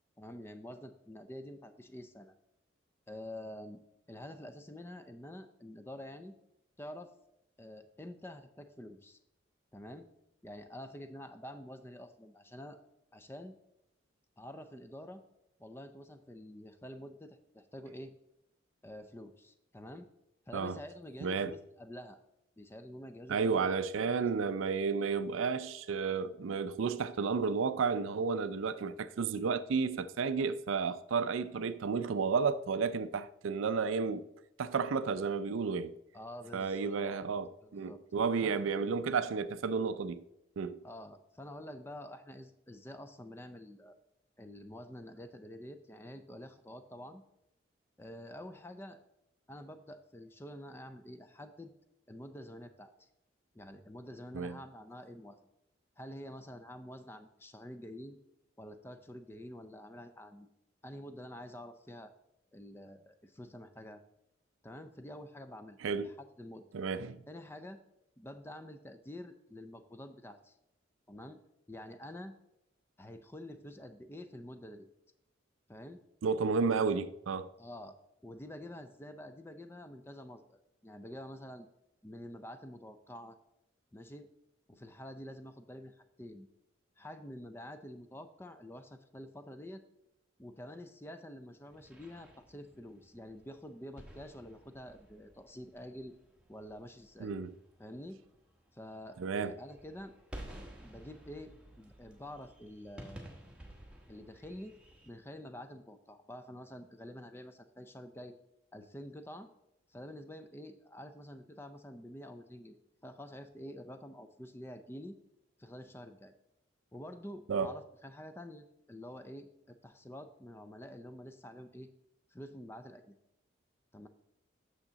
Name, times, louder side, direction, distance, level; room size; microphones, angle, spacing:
voice 1, 0.2-2.3 3.1-3.8 4.1-6.3 6.8-7.1 7.6-9.2 9.7-10.1 10.4-12.8 13.1-13.6 14.4-15.2 15.6-18.1 18.8-20.1 20.5-22.2 22.6-23.6 24.2-24.3 36.1-37.3 37.6-38.0 38.4-38.8 40.8-44.0 44.4-47.2 48.0-49.0 49.5-51.7 52.1-53.1 53.5-55.4 56.0-58.2 58.6-60.5 60.8-62.1 62.5-64.0 64.6-65.8 66.0-66.7 67.3-67.8 68.2-70.6 71.1-71.4 71.7-72.3 73.0-74.9 75.7-76.0 76.5-76.6 77.6-78.0 78.2-81.7 82.0-83.4 83.9-84.3 84.7-86.5 87.0-89.8 90.4-96.2 96.5-97.4 97.8-98.2 98.7-100.1 100.8-103.3 104.1-104.8 105.1-108.3 108.7-109.5 109.9-115.2 115.6-116.3 116.9-121.9 122.3-123.2 123.9-124.1, left 1 dB, 10° left, 0.4 m, -48 dB
voice 2, 21.2-21.5 23.3-34.3 34.6-35.9 36.5-40.2 40.6-40.8 54.3-54.6 65.8-66.1 66.7-67.2 76.2-77.5 97.2-97.5 99.2-99.5 117.5-117.7, right 5 dB, 85° right, 0.4 m, -32 dB
sound 1, 91.7-105.1, right 1 dB, 5° right, 1.0 m, -54 dB
8.6 x 6.4 x 3.9 m
head